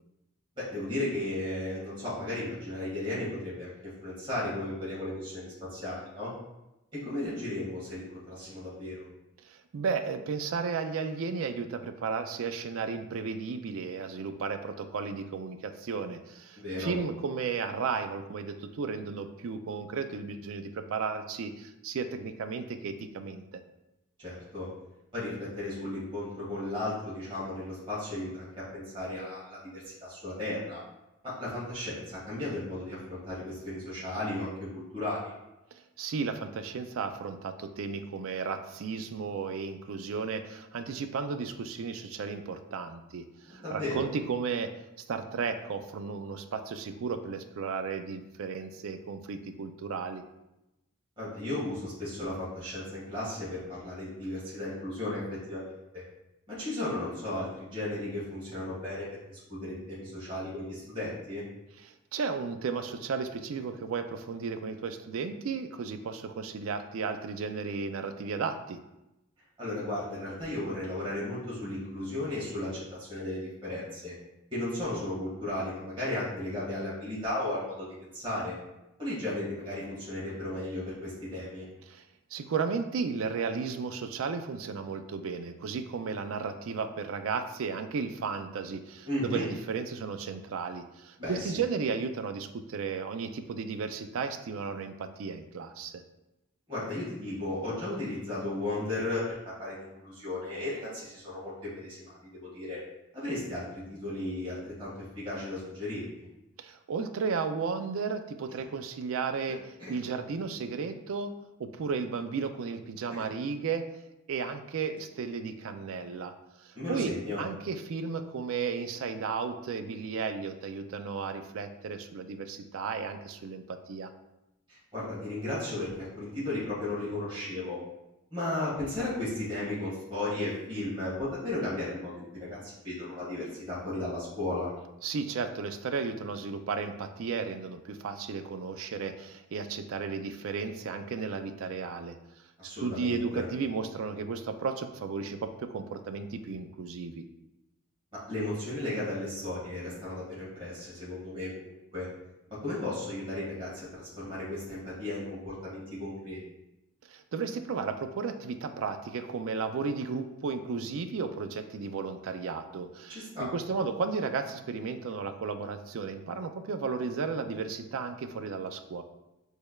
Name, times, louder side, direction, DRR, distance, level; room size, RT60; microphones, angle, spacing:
voice 1, 0.6-3.7 4.0-6.3 6.9-9.1 16.5-16.9 24.2-24.7 25.1-30.8 31.2-35.3 43.5-44.0 51.2-55.2 55.5-56.0 56.5-61.4 69.6-74.1 74.5-78.6 79.0-81.7 89.0-89.5 91.2-91.5 96.7-102.8 103.1-106.3 108.5-108.6 109.8-109.9 113.1-113.2 116.7-117.4 124.7-127.8 128.3-134.7 142.6-143.5 148.1-152.1 152.5-156.4 163.1-163.5, left 1 dB, 25° right, -9 dB, 1.6 m, -35 dB
voice 2, 9.4-23.6 35.7-44.7 45.1-50.2 61.8-68.8 81.9-82.0 82.3-96.0 106.6-109.6 109.9-111.3 111.6-113.9 114.3-116.3 116.6-117.1 117.4-124.1 135.0-142.2 142.6-147.2 157.1-169.0, right 5 dB, 70° right, 10 dB, 0.4 m, -34 dB
6.3 x 3.3 x 2.3 m, 0.92 s
head